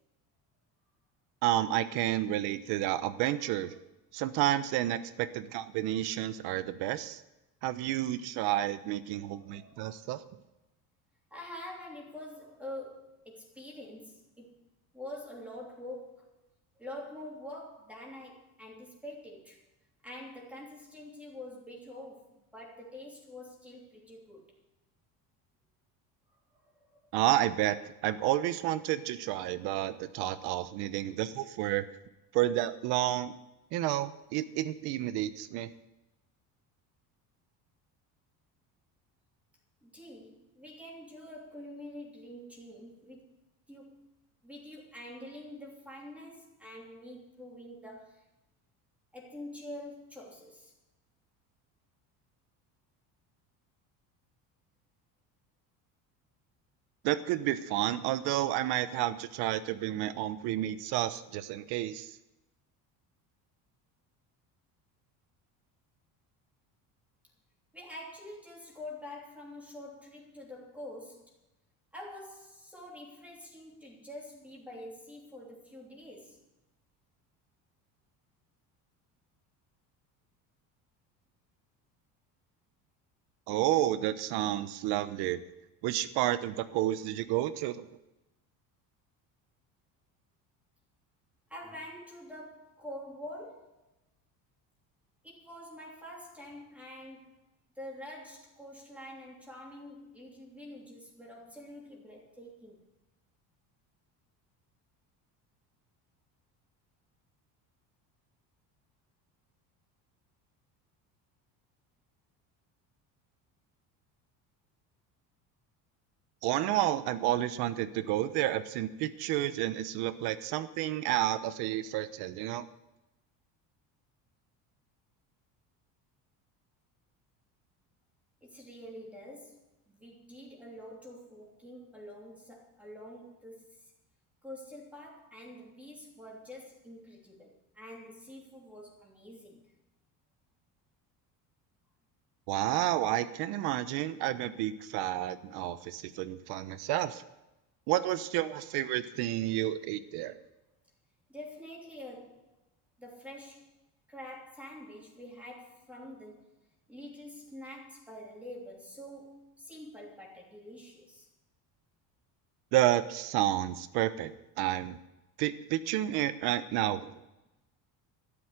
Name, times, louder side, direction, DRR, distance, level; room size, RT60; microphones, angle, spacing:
voice 1, 1.4-3.7 4.1-7.2 7.6-10.2 27.1-31.8 32.3-33.3 33.7-35.7 57.0-62.2 83.5-85.4 85.8-87.9 116.4-122.7 142.5-147.2 147.9-150.4 162.7-164.3 164.6-165.0 165.4-167.1, right 13 dB, 70° right, 13 dB, 1.1 m, -30 dB
voice 2, 9.2-10.0 11.3-14.6 14.9-16.4 16.8-19.6 20.0-24.6 26.3-27.1 39.8-43.4 43.7-44.1 44.4-48.3 49.1-50.7 67.7-71.3 71.9-76.4 91.5-93.8 95.2-97.4 97.8-102.9 128.4-133.9 134.4-139.7 151.3-152.5 153.0-153.7 154.1-156.6 156.9-161.3, left 1 dB, 5° right, -3 dB, 3.1 m, -46 dB
12.0 x 12.0 x 6.6 m, 0.95 s
cardioid pair, 135°, 41 cm